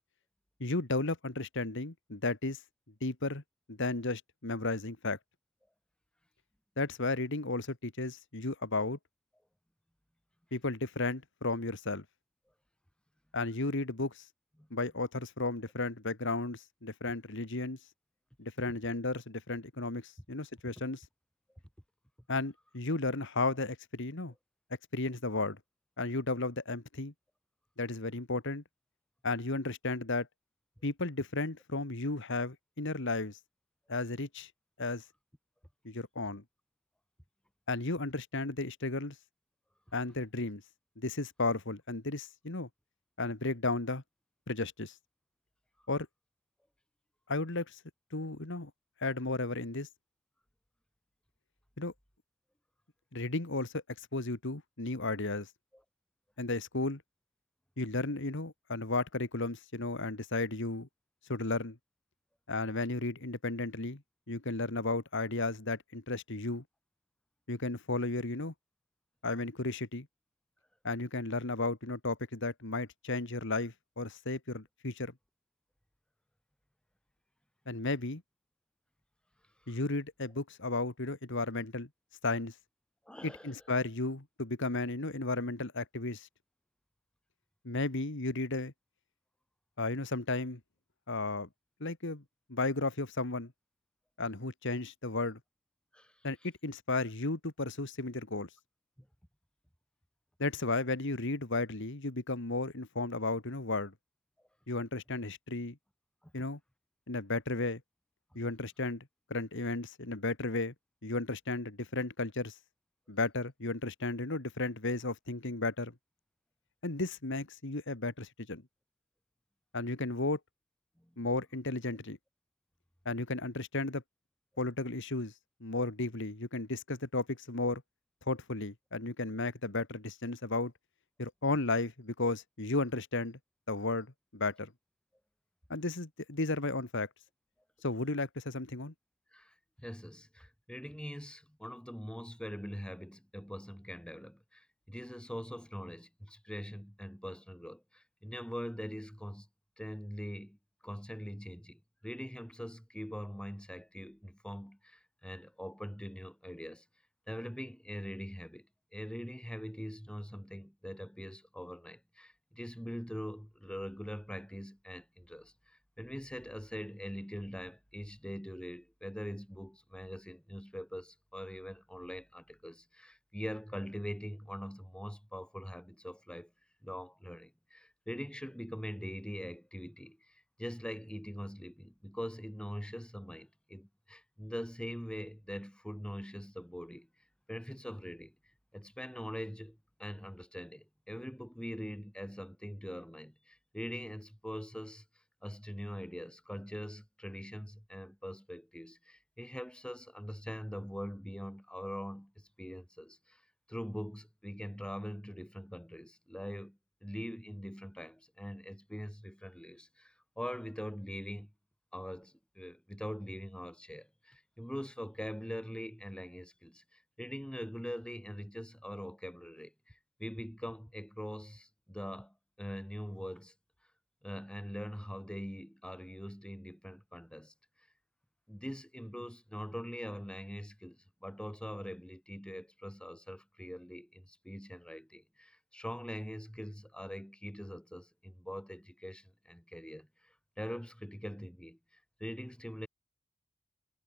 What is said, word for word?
You develop understanding that is deeper than just memorizing fact. That's why reading also teaches you about people different from yourself. And you read books by authors from different backgrounds, different religions, different genders, different economics, you know, situations, and you learn how they experience, you know, experience the world, and you develop the empathy. That is very important, and you understand that people different from you have inner lives as rich as your own, and you understand their struggles and their dreams. This is powerful, and there is, you know, and break down the prejudice. Or I would like to, s- to you know, add moreover in this. You know, reading also expose you to new ideas. In the school, you learn, you know, and what curriculums, you know, and decide you should learn. And when you read independently, you can learn about ideas that interest you. You can follow your, you know, I mean curiosity, and you can learn about, you know, topics that might change your life or shape your future. And maybe you read a books about, you know, environmental science. It inspire you to become an, you know, environmental activist. Maybe you read a, uh, you know, sometime, uh, like a biography of someone and who changed the world, and it inspire you to pursue similar goals. That's why when you read widely, you become more informed about, you know, world. You understand history, you know, in a better way. You understand current events in a better way. You understand different cultures better. You understand, you know, different ways of thinking better, and this makes you a better citizen. And you can vote more intelligently, and you can understand the political issues more deeply. You can discuss the topics more thoughtfully, and you can make the better decisions about your own life because you understand the world better. And this is these are my own facts. So would you like to say something on? Yes, yes. Reading is one of the most valuable habits a person can develop. It is a source of knowledge, inspiration, and personal growth. In a world that is constantly constantly changing, reading helps us keep our minds active, informed, and open to new ideas. Developing a reading habit. A reading habit is not something that appears overnight. It is built through regular practice and interest. When we set aside a little time each day to read, whether it's books, magazines, newspapers, or even online articles, we are cultivating one of the most powerful habits of lifelong learning. Reading should become a daily activity, just like eating or sleeping, because it nourishes the mind. It, in the same way that food nourishes the body. Benefits of reading expand knowledge and understanding. Every book we read adds something to our mind. Reading exposes us to new ideas, cultures, traditions, and perspectives. It helps us understand the world beyond our own experiences. Through books, we can travel to different countries, live, live in different times, and experience different lives, all without leaving our uh, without leaving our chair. Improves vocabulary and language skills. Reading regularly enriches our vocabulary. We become across the uh, new words uh, and learn how they are used in different contexts. This improves not only our language skills but also our ability to express ourselves clearly in speech and writing. Strong language skills are a key to success in both education and career. Develops critical thinking. Reading stimulates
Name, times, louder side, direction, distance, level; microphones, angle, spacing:
voice 1, 0.6-2.6 3.0-3.4 3.7-5.2 6.8-9.0 10.5-12.0 13.3-14.2 14.7-17.8 18.4-21.0 22.3-24.3 24.9-25.6 26.0-27.1 27.8-28.6 29.2-30.3 30.8-33.4 33.9-34.5 34.8-35.0 35.9-36.4 37.7-39.2 39.9-40.6 41.0-42.7 43.2-44.0 44.5-44.9 45.9-46.1 47.3-47.8 48.1-48.7 49.0-49.9 51.8-51.9 53.1-53.8 54.1-55.5 56.4-57.0 57.8-60.9 61.3-61.8 62.5-64.0 64.3-66.6 67.5-68.5 69.2-70.1 70.8-75.1 77.7-78.2 79.7-81.9 82.2-82.5 83.2-86.3 87.6-88.7 89.8-90.6 91.1-91.5 91.8-92.2 92.5-93.5 94.2-95.4 96.2-98.5 100.4-103.9 104.7-105.8 106.3-106.6 107.1-107.8 108.4-109.0 109.3-110.7 111.0-112.5 113.1-115.9 116.8-118.6 119.7-120.4 121.2-122.2 123.1-124.0 124.6-125.3 125.6-127.8 128.3-130.7 131.2-133.4 133.7-134.1 134.3-134.7 135.7-137.1 137.8-138.9, left 2 dB, 60° left, 1.9 m, -34 dB
voice 2, 83.0-83.5 95.9-96.1 99.0-99.1 121.0-121.3 139.3-149.5 149.8-150.6 150.8-156.8 157.3-158.7 158.9-176.5 176.8-187.1 187.5-188.3 188.7-195.0 195.4-203.4 203.7-211.5 211.9-223.5 224.2-227.5 228.5-241.8 242.2-242.9, equal, 5° left, 4.6 m, -43 dB
head